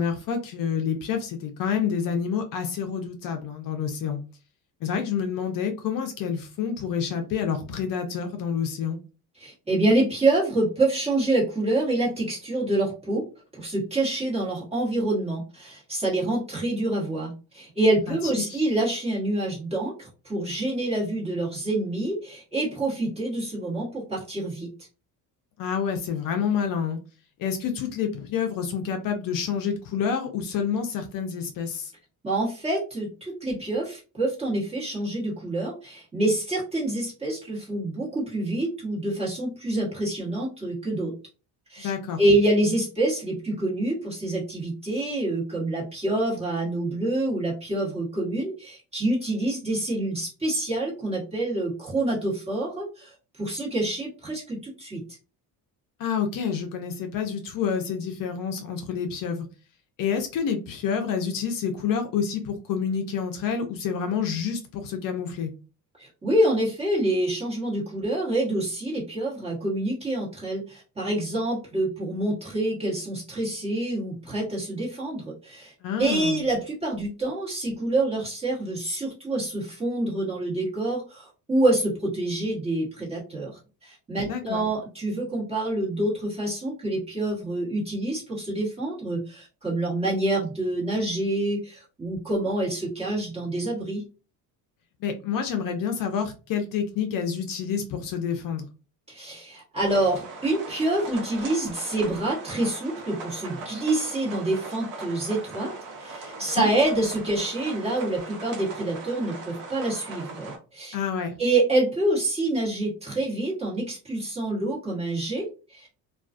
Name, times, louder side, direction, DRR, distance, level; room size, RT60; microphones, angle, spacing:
voice 1, 0.0-4.2 4.8-9.0 18.1-18.2 18.5-18.6 25.6-27.0 27.4-31.9 41.8-42.2 56.0-59.4 60.0-65.5 75.8-76.4 84.3-84.6 95.0-98.6 106.4-106.7 110.9-111.3, left 7 dB, 55° left, 5 dB, 0.5 m, -28 dB
voice 2, 9.4-13.2 13.5-24.7 32.2-41.1 41.7-41.9 42.2-53.1 53.4-55.0 66.0-75.7 76.0-83.5 83.8-94.0 99.1-105.7 106.0-110.9 111.4-115.9, right 2 dB, 15° right, -5 dB, 1.1 m, -27 dB
sound 1, 99.8-110.6, right 3 dB, 50° right, 0.8 m, -40 dB
2.3 x 2.2 x 2.4 m, 0.34 s
cardioid pair, 130°, 41 cm